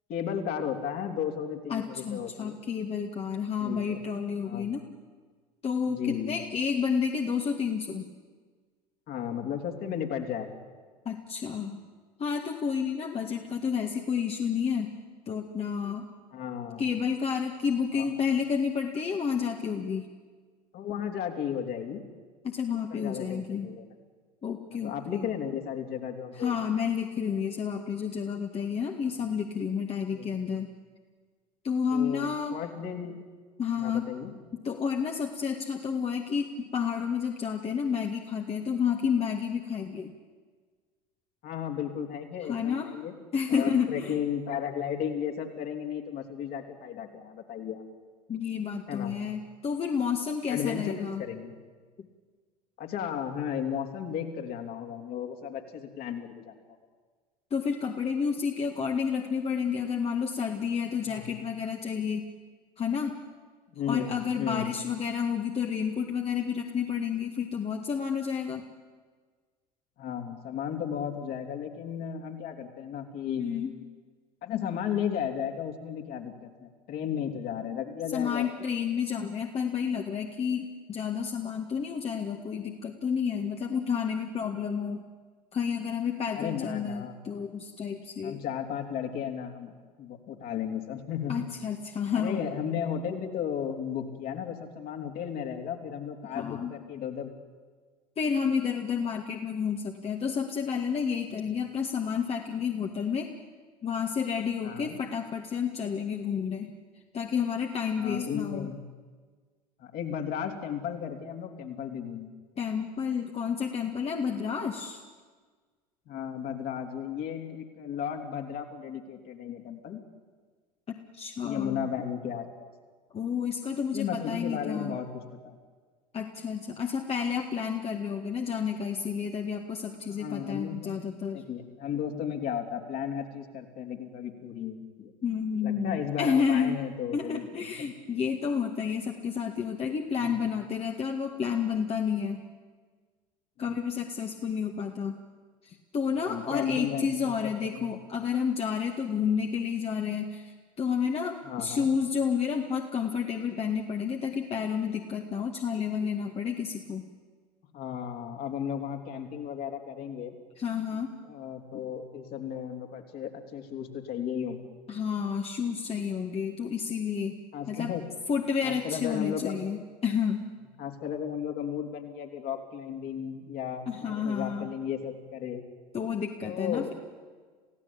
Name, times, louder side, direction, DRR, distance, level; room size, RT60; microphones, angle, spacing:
voice 1, 0.1-2.6 3.6-4.0 4.4-4.7 5.9-6.4 9.1-10.5 16.3-16.8 17.9-18.1 20.7-22.0 22.9-23.9 24.8-26.6 29.1-29.2 30.1-30.5 31.9-33.2 33.8-34.3 41.4-43.1 43.5-47.8 48.9-49.2 50.5-51.5 52.8-56.5 61.0-61.3 63.7-64.8 70.0-73.4 74.4-78.4 86.3-87.1 88.2-89.7 90.0-91.4 92.1-97.3 104.6-105.0 108.0-108.8 109.8-112.3 112.5-112.6 116.1-120.0 121.4-122.7 123.9-125.6 130.1-130.9 131.3-135.1 135.6-137.7 140.2-140.3 146.3-147.9 151.4-151.9 157.7-160.3 161.3-164.6 167.5-168.1 168.6-169.6 170.8-175.6 176.4-176.9, left 8 dB, 50° left, 3 dB, 3.4 m, -34 dB
voice 2, 1.7-4.8 5.6-8.1 11.1-11.9 12.2-14.9 15.3-16.1 16.8-20.1 22.4-23.7 24.4-25.3 26.4-30.7 31.6-32.6 33.6-34.1 34.6-40.1 42.4-42.9 43.3-44.2 48.3-51.2 57.5-62.2 62.8-63.1 63.9-68.6 73.4-73.7 78.1-85.1 85.5-88.4 91.3-92.4 96.4-96.7 98.2-103.3 103.8-106.7 107.1-108.7 112.6-115.0 120.9-121.9 123.1-125.0 126.1-131.4 135.2-136.8 137.1-142.4 143.6-145.1 145.6-157.0 160.6-161.1 164.9-167.3 167.7-167.9 168.3-170.4 173.9-174.7 175.9-176.9, left 6 dB, 30° left, 2 dB, 1.9 m, -30 dB
29.0 x 16.5 x 8.7 m, 1.5 s
figure-of-eight pair, 75°, 20 cm